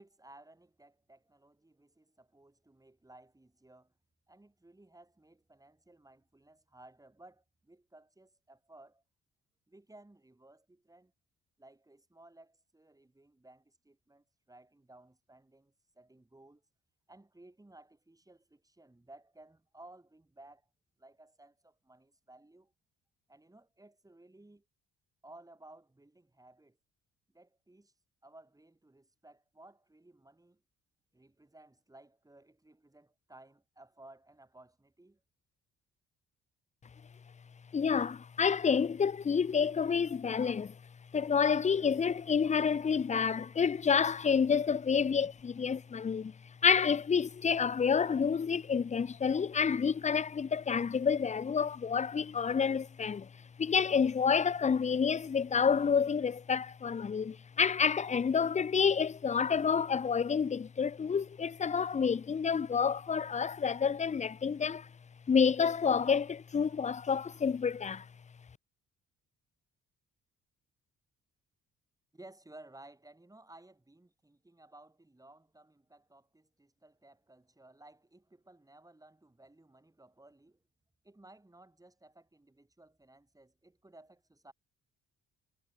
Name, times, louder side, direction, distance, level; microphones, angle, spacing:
voice 1, 0.0-3.9 4.3-9.0 9.7-11.1 11.6-16.6 17.1-20.6 21.0-22.7 23.3-24.6 25.2-26.8 27.3-27.9 28.2-30.6 31.1-35.2 72.1-80.6 81.0-84.5, right 2 dB, 10° right, 5.2 m, -58 dB
voice 2, 37.7-40.7 41.1-46.3 46.6-53.3 53.6-64.9 65.3-68.0, left 6 dB, 25° left, 0.6 m, -29 dB
cardioid pair, 90°, 30 cm